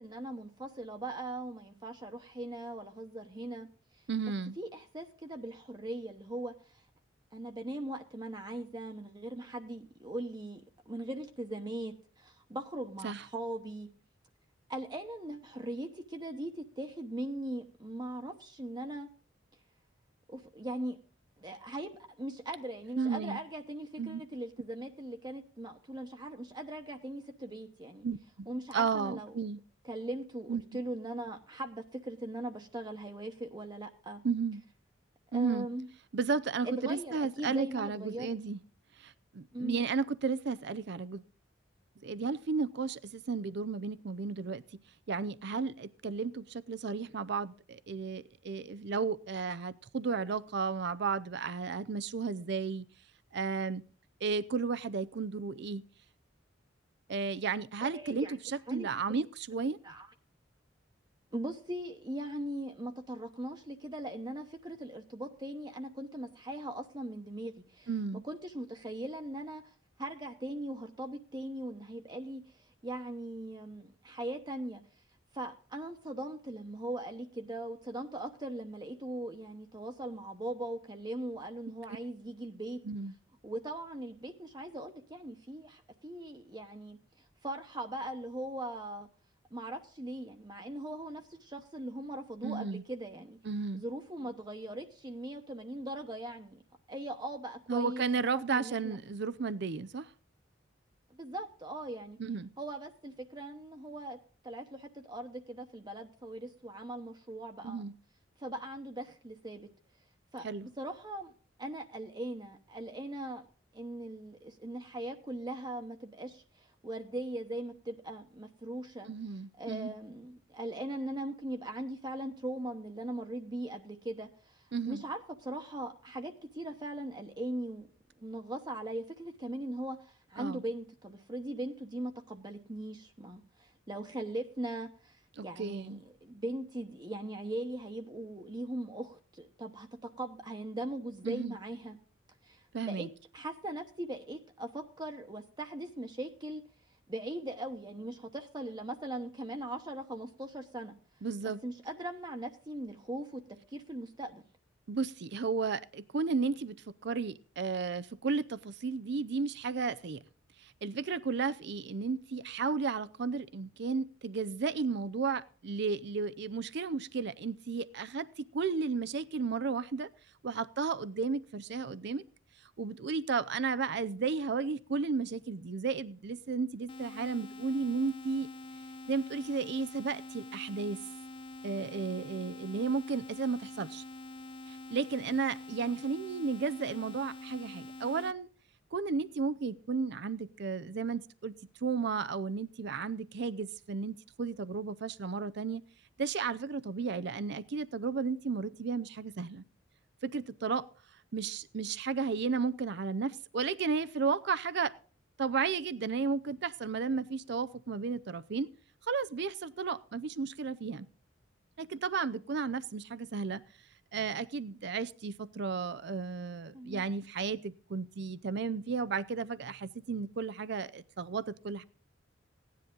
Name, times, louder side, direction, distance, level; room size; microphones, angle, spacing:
voice 1, 0.0-3.7 3.9-4.0 4.6-6.9 7.3-13.9 14.7-19.1 20.3-21.0 21.4-28.0 28.5-29.3 29.8-34.2 35.3-35.9 36.6-38.3 39.5-39.8 57.8-58.4 58.7-58.9 59.8-60.1 61.3-67.9 68.2-75.0 75.3-82.8 83.4-89.1 89.5-93.4 93.7-96.6 96.9-98.0 98.5-99.0 101.1-102.2 102.6-104.2 104.4-107.8 108.4-109.7 110.3-111.3 111.6-113.4 113.7-119.1 119.6-127.9 128.2-142.0 142.4-146.6 147.1-150.9 151.6-154.4 197.2-197.3 216.7-217.0, right 1 dB, 25° right, 0.9 m, -40 dB
voice 2, 4.1-4.6 13.0-13.2 23.0-23.4 24.0-24.2 28.0-29.6 30.5-30.8 34.2-34.6 35.3-35.7 36.1-38.6 39.0-41.2 42.0-44.6 45.1-52.8 53.3-53.8 54.2-55.9 57.1-59.8 67.9-68.2 82.9-83.1 92.4-92.8 93.4-93.8 97.7-100.1 102.2-102.5 107.6-107.9 110.4-110.7 119.0-120.0 124.7-125.0 130.4-130.6 135.4-136.0 141.2-141.5 142.7-143.1 151.2-151.6 154.9-156.8 157.0-160.2 160.6-170.1 170.4-172.2 172.8-178.5 179.1-181.0 181.6-184.0 184.7-188.5 188.9-191.5 191.8-195.8 196.2-199.6 200.2-200.9 201.3-204.9 205.4-208.7 209.1-211.1 211.8-213.6 214.1-221.8, right 5 dB, 65° right, 0.5 m, -33 dB
sound 1, 176.9-188.3, left 2 dB, 30° left, 0.5 m, -46 dB
16.5 x 10.5 x 3.8 m
head